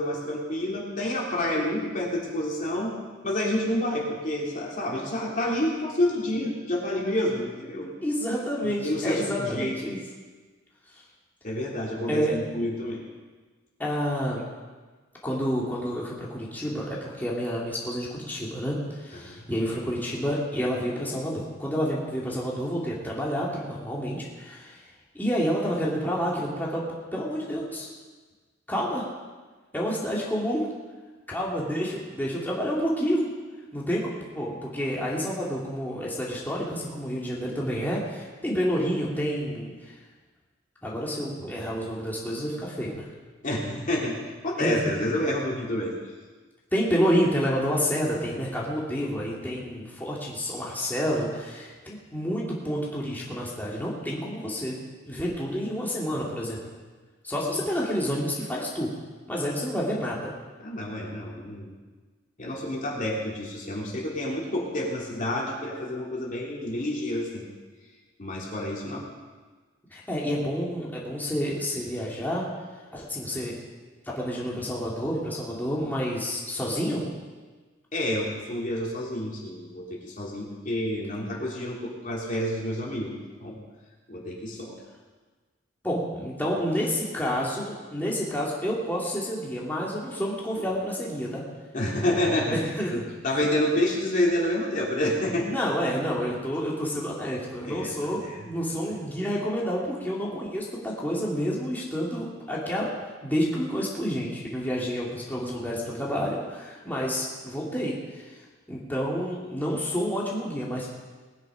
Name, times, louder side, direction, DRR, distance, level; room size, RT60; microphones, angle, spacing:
voice 1, 0.0-2.9 3.2-8.0 8.6-9.8 11.4-13.0 19.1-19.4 43.4-44.2 44.4-45.9 60.6-61.7 62.4-67.5 68.2-69.1 77.9-83.6 84.1-84.8 90.6-90.7 91.7-92.6 92.9-95.5 97.6-98.4 98.9-99.0 106.9-107.0, left 1 dB, 45° left, -3 dB, 2.9 m, -29 dB
voice 2, 8.0-10.0 12.1-12.4 13.8-14.4 15.2-24.8 25.1-27.9 28.7-29.1 29.7-30.7 31.3-33.3 33.7-39.9 40.8-43.1 44.6-44.8 46.7-54.8 55.0-56.6 57.2-58.9 59.3-60.3 69.9-72.5 72.9-73.6 74.1-77.1 85.8-91.4 92.5-93.0 95.4-102.9 103.2-108.4 108.7-110.9, equal, 10° left, -5 dB, 2.6 m, -29 dB
20.0 x 10.0 x 5.1 m, 1.3 s
head